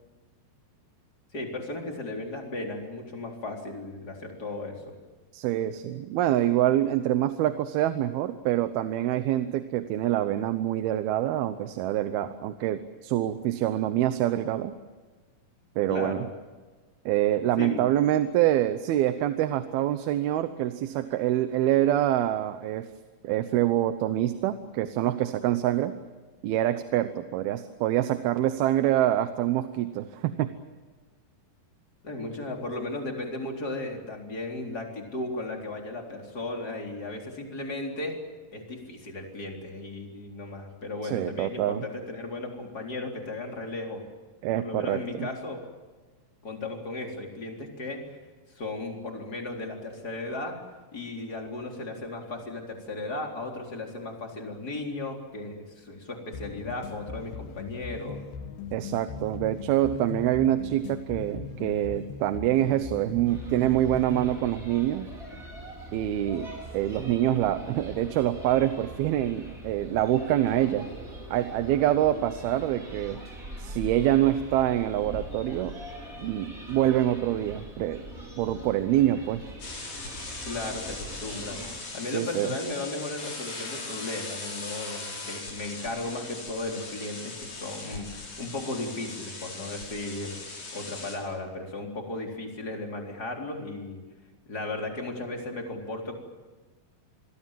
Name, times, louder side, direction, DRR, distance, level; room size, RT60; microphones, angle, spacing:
voice 1, 1.3-4.9 15.9-16.3 17.6-17.9 32.0-38.2 38.5-44.0 44.5-45.6 46.4-48.0 48.5-50.6 50.9-58.2 80.5-81.6 81.9-90.4 90.7-94.0 94.5-96.2, left 2 dB, 25° left, 1 dB, 4.1 m, -35 dB
voice 2, 5.3-14.8 15.8-16.3 17.1-22.9 23.2-26.0 26.4-30.5 41.1-41.8 44.4-45.3 58.7-65.1 65.9-66.5 66.7-70.9 71.3-73.2 73.6-75.8 76.2-78.0 78.4-79.5 82.1-82.5, right 13 dB, 80° right, 10 dB, 2.8 m, -26 dB
sound 1, 56.3-64.4, left 6 dB, 80° left, 3.6 m, -40 dB
sound 2, 63.3-81.8, right 1 dB, 20° right, 5.4 m, -42 dB
sound 3, 79.6-91.2, left 3 dB, 55° left, 6.9 m, -39 dB
27.5 x 22.0 x 7.5 m, 1.3 s
omnidirectional pair, 4.4 m